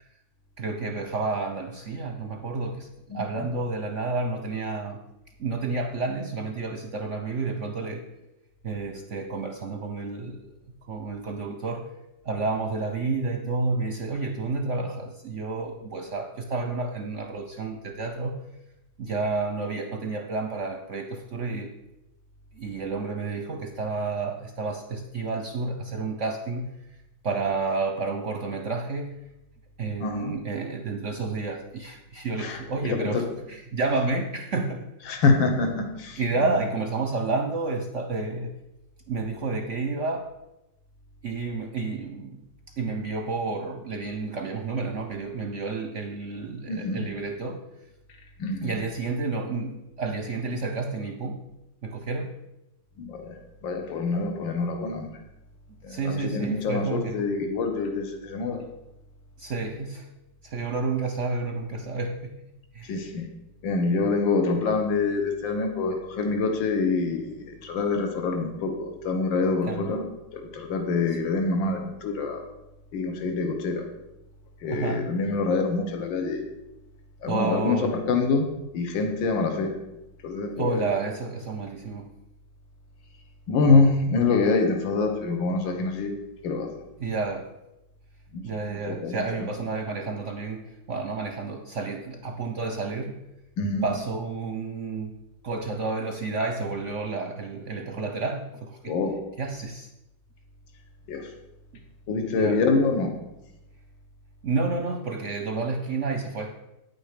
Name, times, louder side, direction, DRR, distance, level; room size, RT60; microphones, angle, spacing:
voice 1, 0.6-5.0 5.4-8.0 8.6-10.5 10.8-11.9 12.2-18.4 19.0-21.7 22.5-26.7 27.2-29.2 29.8-34.9 36.2-38.5 39.1-40.3 41.2-42.4 42.7-47.6 48.6-51.4 51.8-52.3 55.9-57.2 59.4-60.1 60.4-62.4 62.7-63.0 69.6-69.9 74.7-75.1 77.3-78.0 80.6-82.1 87.0-87.5 88.4-93.2 93.8-95.2 95.4-99.0 99.4-99.9 102.3-102.6 104.4-106.6, right 3 dB, 55° right, 5 dB, 0.8 m, -30 dB
voice 2, 3.1-3.5 30.0-30.3 32.4-33.3 33.9-34.1 35.0-36.6 46.7-47.0 48.4-48.8 53.0-55.1 55.8-58.6 62.8-63.3 63.6-70.1 70.3-72.4 72.9-73.9 74.6-76.4 77.2-78.5 78.7-79.7 80.2-80.9 83.5-86.2 86.4-86.8 88.3-89.5 93.6-93.9 98.9-99.2 101.1-101.3 102.1-103.1, left 3 dB, 75° left, 5 dB, 2.0 m, -26 dB
9.6 x 8.7 x 5.1 m, 0.92 s
omnidirectional pair, 2.1 m